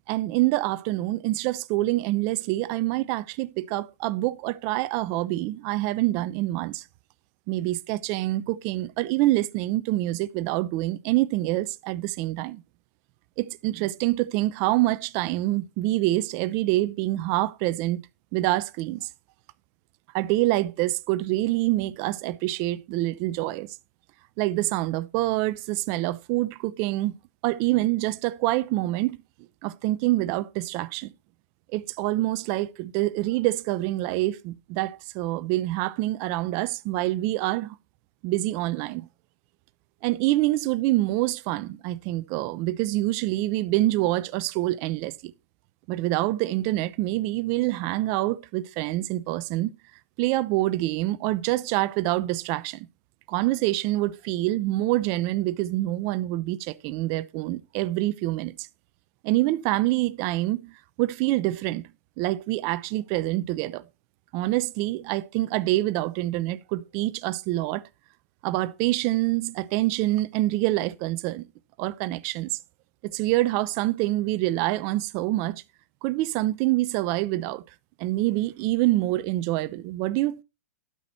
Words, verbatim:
And in the afternoon, instead of scrolling endlessly, I might actually pick up a book or try a hobby I haven't done in months. Maybe sketching, cooking, or even listening to music without doing anything else at the same time. It's interesting to think how much time we waste every day being half present with our screens. A day like this could really make us appreciate the little joys, like the sound of birds, the smell of food cooking, or even just a quiet moment of thinking without distraction. It's almost like di- rediscovering life that's uh, been happening around us while we are busy online. And evenings would be most fun, I think, uh, because usually we binge watch or scroll endlessly. But without the internet, maybe we'll hang out with friends in person, play a board game, or just chat without distraction. Conversation would feel more genuine because no one would be checking their phone every few minutes. And even family time would feel different, like we actually present together. Honestly, I think a day without internet could teach us a lot about patience, attention, and real life concern or connections. It's weird how something we rely on so much could be something we survive without, and maybe even more enjoyable. What do you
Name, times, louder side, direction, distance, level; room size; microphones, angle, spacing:
voice 1, 0.1-6.8 7.5-12.6 13.4-18.0 18.3-19.1 20.1-23.7 24.4-27.2 27.4-29.2 29.6-31.1 31.7-37.8 38.2-39.1 40.0-45.3 45.9-49.7 50.2-52.9 53.3-58.7 59.2-60.7 61.0-61.9 62.2-63.8 64.3-67.8 68.4-71.5 71.8-72.6 73.0-75.6 76.0-77.6 78.0-80.4, right 17 dB, 35° right, 0.7 m, -26 dB
12.5 x 6.1 x 4.1 m
hypercardioid pair, 140°, 9 cm